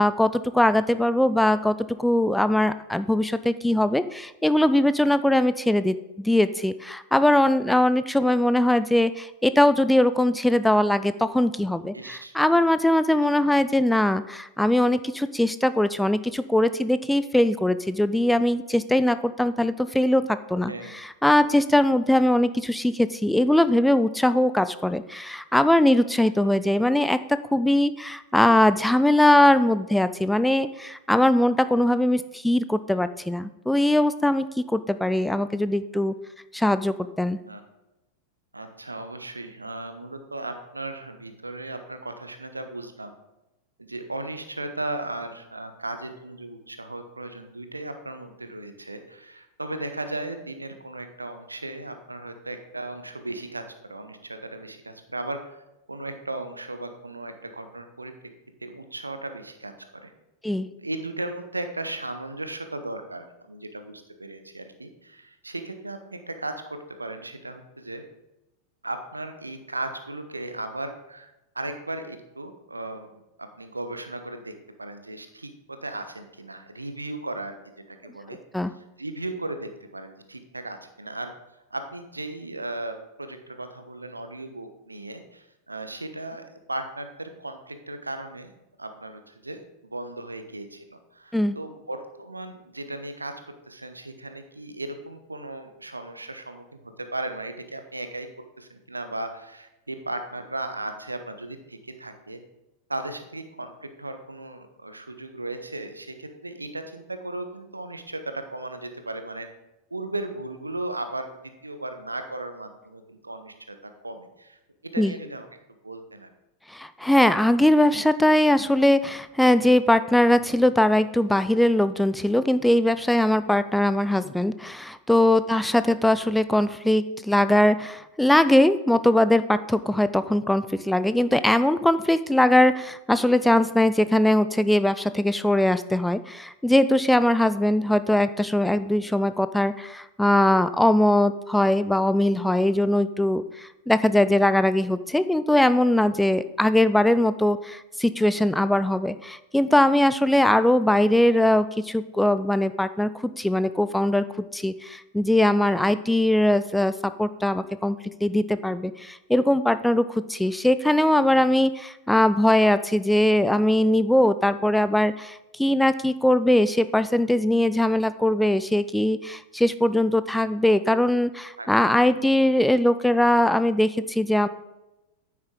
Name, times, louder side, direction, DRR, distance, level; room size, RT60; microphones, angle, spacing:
voice 1, 0.0-20.7 21.2-27.2 27.5-34.5 34.7-36.1 36.5-37.4 60.4-60.7 78.5-78.7 91.3-91.6 115.0-115.1 116.7-154.2 154.5-174.5, left 1 dB, 5° left, 12 dB, 0.4 m, -21 dB
voice 2, 11.9-12.4 20.7-20.9 26.4-26.6 37.5-37.6 38.5-43.1 43.8-53.6 53.9-55.6 55.9-58.1 58.6-59.7 60.0-60.1 60.8-68.0 68.8-74.5 74.8-77.5 77.9-78.4 78.7-81.3 81.7-88.5 88.8-89.6 89.9-98.3 98.6-102.4 102.9-109.5 109.9-111.3 111.6-113.8 114.0-114.6 114.9-115.5 115.8-116.3 125.5-125.9 155.7-155.8 160.4-160.6 171.6-172.3, right 2 dB, 80° right, 8 dB, 1.0 m, -36 dB
9.6 x 7.5 x 3.7 m, 0.94 s
figure-of-eight pair, 90°, 0 cm